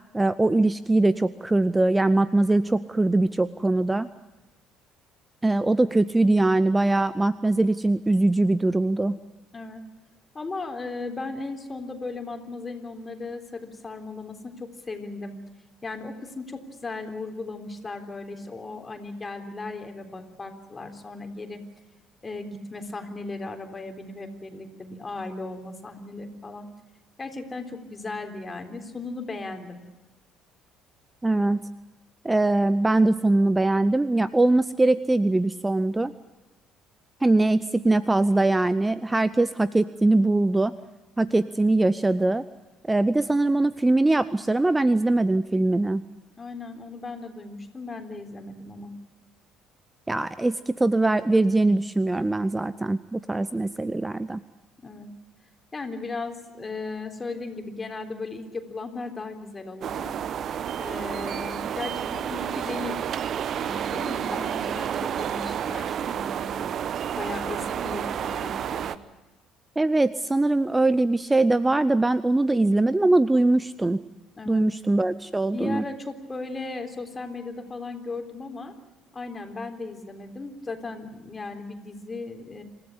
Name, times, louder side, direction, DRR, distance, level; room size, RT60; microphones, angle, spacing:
voice 1, 0.1-4.1 5.4-9.1 31.2-31.6 32.2-36.1 37.2-40.7 41.2-42.4 42.9-46.0 50.1-54.4 69.8-74.0 74.5-75.8, right 2 dB, 15° right, 16 dB, 0.7 m, -22 dB
voice 2, 10.3-15.3 15.8-21.6 22.2-26.7 27.2-29.8 46.4-48.9 54.8-55.1 55.7-60.1 60.8-63.0 63.3-66.5 67.2-68.9 74.4-74.6 75.5-78.7 79.1-82.6, left 3 dB, 25° left, 4 dB, 3.7 m, -36 dB
sound 1, 59.8-69.0, right 9 dB, 50° right, 0.9 m, -30 dB
27.5 x 15.0 x 9.8 m, 1.1 s
figure-of-eight pair, 50°, 0 cm